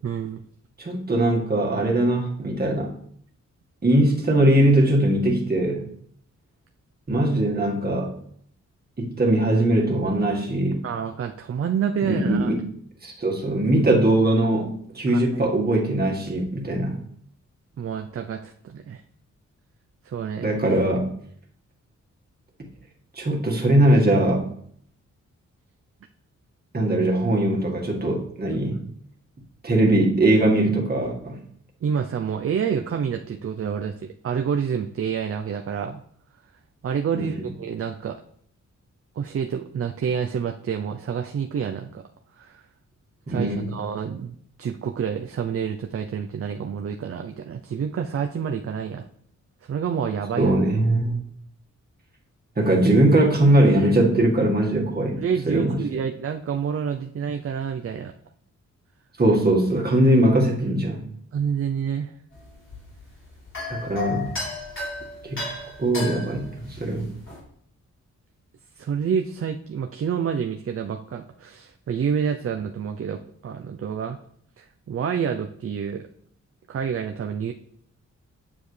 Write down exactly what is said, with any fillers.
うん。ちょっとなんか、あれだな、みたいな。インスタのリールとちょっと似てきて、マジでなんか、一旦見始めると終わんないし、ああ、わかんない。止まんなくなみ、るよな。み、そうそう、見た動画の感じ。きゅうじゅっパーセント覚えてないし、みたいな。もう、だからちょっとね。そうね。だから、ちょっとそれならじゃあ、なんだろう、じゃあ本読むとか、ちょっと何、テレビ、映画見るとか、今さ、もう エーアイ が神になってるってことだよ、俺たち。アルゴリズムって エーアイ なわけだから、アルゴリズムうん、になんか教えて、なんか提案してもらって、もう探しにくいやん、なんか。う最初ん、のじゅっこくらいサムネイルとタイトル見て何がおもろいかな、みたいな。自分からサーチまでいかないやん。それがもうやばいよ。そうね。だから自分から考えるのやめちゃってるから、マジで怖い。とりあえず それはマジ YouTube で。開いて、なんかおもろいの出てないかな、みたいな。そうそうそう、完全に任せてんじゃん。完全にね。だから、結構やばいな、それは。それで言うと最近、まあ、昨日まで見つけたばっか、まあ、有名なやつなんだと思うけど、あの動画。ワイヤードっていう海外の多分ニュ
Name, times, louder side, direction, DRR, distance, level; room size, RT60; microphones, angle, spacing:
voice 1, 0.0-0.4 10.8-12.5 15.1-15.3 17.8-19.0 20.0-20.6 31.8-36.0 36.8-38.2 39.2-42.0 42.3-42.6 43.3-49.0 49.6-50.5 55.2-58.1 61.3-62.1 68.8-74.2 74.6-76.1 76.7-77.5, right 7 dB, 50° right, 4 dB, 0.6 m, -28 dB
voice 2, 0.8-2.9 3.8-5.8 7.1-8.1 9.0-10.9 12.0-12.6 13.0-17.0 20.4-21.1 23.2-24.5 26.7-28.8 29.6-31.4 37.1-37.3 43.3-43.7 50.4-51.2 52.6-55.2 55.5-55.8 59.2-61.0 63.7-64.3 65.2-65.4 65.8-67.1, right 1 dB, 30° right, 0 dB, 1.8 m, -20 dB
sound 1, 62.3-67.4, left 2 dB, 40° left, 4.0 m, -34 dB
9.3 x 6.8 x 3.3 m, 0.64 s
cardioid pair, 90°, 30 cm